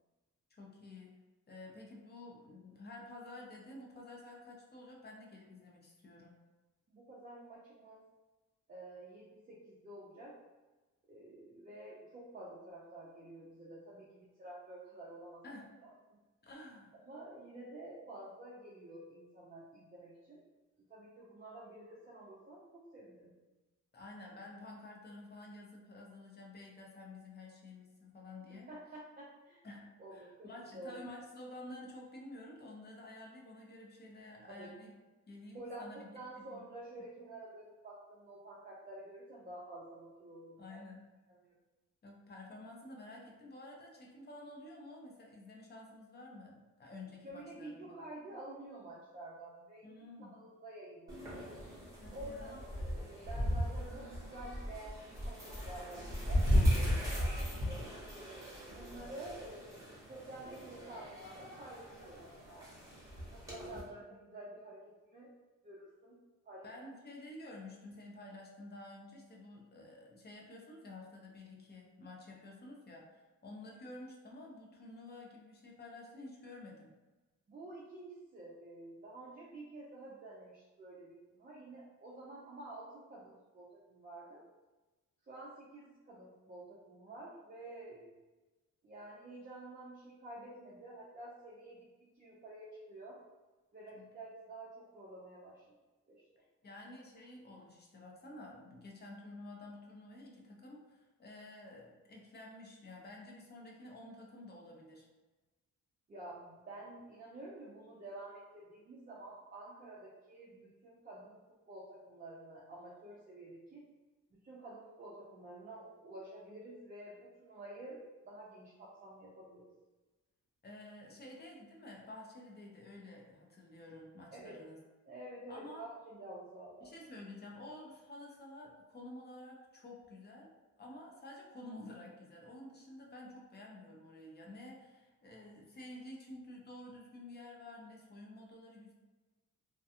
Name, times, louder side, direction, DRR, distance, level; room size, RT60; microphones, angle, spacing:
voice 1, 0.6-1.2 1.5-6.3 15.4-15.8 16.4-16.9 23.9-28.7 29.6-34.9 35.3-36.1 36.4-36.6 40.6-41.0 42.0-48.1 49.8-50.4 52.0-52.6 63.7-63.8 66.6-76.9 93.9-94.1 96.6-105.1 120.6-124.8 125.5-125.9 126.8-138.9, left 2 dB, 30° left, -1 dB, 0.5 m, -51 dB
voice 2, 6.9-8.0 8.7-10.3 11.0-15.4 17.0-20.4 20.9-23.4 28.7-29.6 30.0-31.0 34.5-34.7 35.5-35.9 36.1-40.8 41.3-41.5 47.2-51.5 52.1-57.3 57.6-57.9 58.6-62.8 63.3-65.3 65.6-66.2 66.5-66.7 77.5-84.4 85.3-88.2 88.8-91.9 92.1-93.2 93.7-95.6 96.1-96.4 106.1-111.4 111.7-113.8 114.4-119.7 124.3-124.6 125.0-126.9, right 1 dB, 25° right, -6 dB, 0.4 m, -50 dB
sound 1, 51.1-63.8, equal, 10° right, 0.8 m, -36 dB
2.4 x 2.2 x 2.7 m, 1.2 s
wide cardioid pair, 140°, 32 cm